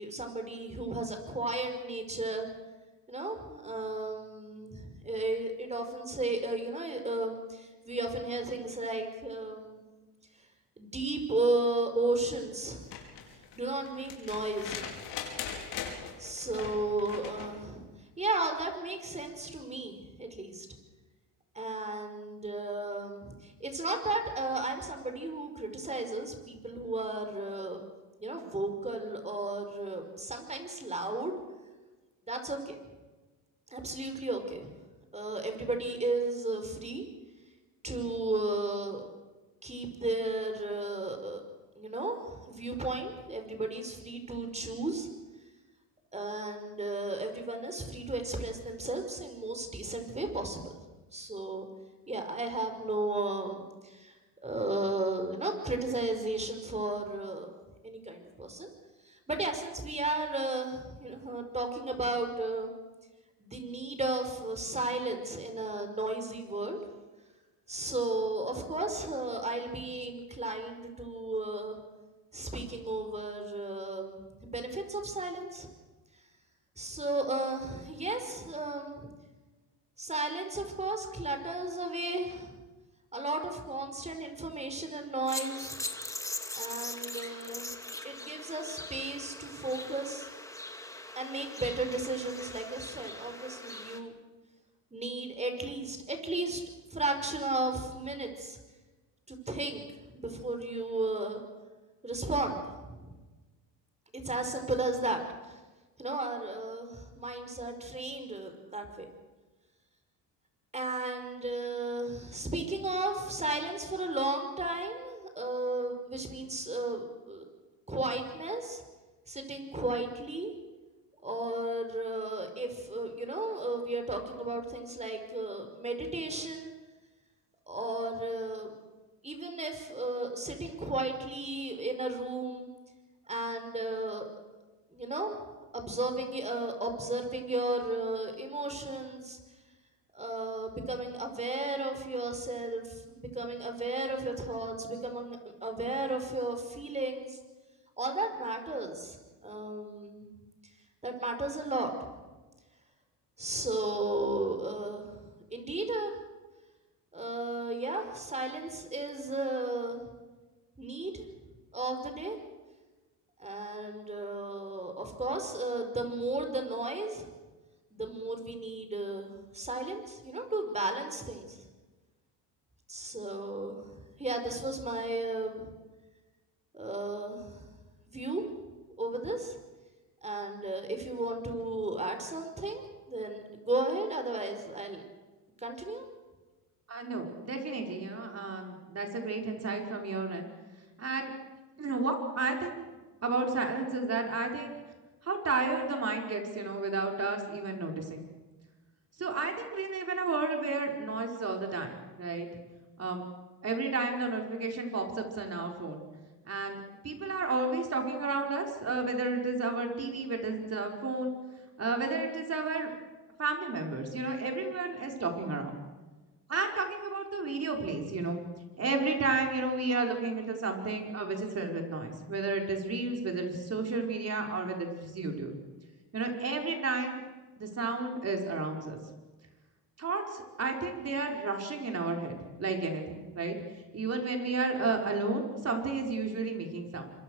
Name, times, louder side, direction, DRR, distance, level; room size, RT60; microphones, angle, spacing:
voice 1, 0.0-2.5 3.1-9.8 10.8-12.8 13.5-14.9 16.2-17.9 18.2-20.7 21.5-27.8 28.2-31.3 32.3-32.8 33.7-34.7 35.1-37.0 37.8-39.1 39.6-41.4 41.8-45.1 46.1-50.7 51.1-51.7 52.1-54.2 54.4-57.5 57.8-58.7 59.0-62.7 63.4-66.8 67.7-71.8 72.3-75.7 76.8-79.1 80.0-82.6 83.1-85.8 86.5-87.7 88.0-90.3 91.2-94.2 94.9-96.6 96.9-98.6 99.3-99.8 100.1-101.4 102.0-103.1 104.1-105.6 106.0-109.1 110.7-117.4 117.9-118.8 119.3-120.5 121.2-126.7 127.7-128.7 129.2-132.7 133.3-134.3 134.9-135.4 135.7-139.4 140.1-147.4 148.0-149.2 149.4-150.3 151.0-152.1 153.4-156.1 157.1-160.1 160.8-161.3 161.7-162.4 163.4-167.3 167.9-171.7 172.9-175.7 176.7-177.7 178.1-178.4 179.0-179.6 180.2-185.0 185.6-186.1, right 2 dB, 15° right, 7 dB, 5.5 m, -34 dB
sound 1, 12.7-17.6 19.2-19.3, left 7 dB, 80° left, 5.4 m, -41 dB
sound 2, 85.3-94.0, left 1 dB, 10° left, 2.5 m, -41 dB
voice 2, 186.9-190.5 191.0-191.3 191.8-192.9 193.2-194.8 195.2-198.3 199.2-202.5 203.0-203.2 203.6-206.0 206.4-211.4 211.8-212.9 213.4-215.7 216.5-218.4 218.8-225.5 226.1-227.2 227.6-229.0 230.0-233.6 233.9-237.1, right 3 dB, 40° right, 3 dB, 5.4 m, -32 dB
26.0 x 23.5 x 6.6 m, 1.2 s
cardioid pair, 95°, 40 cm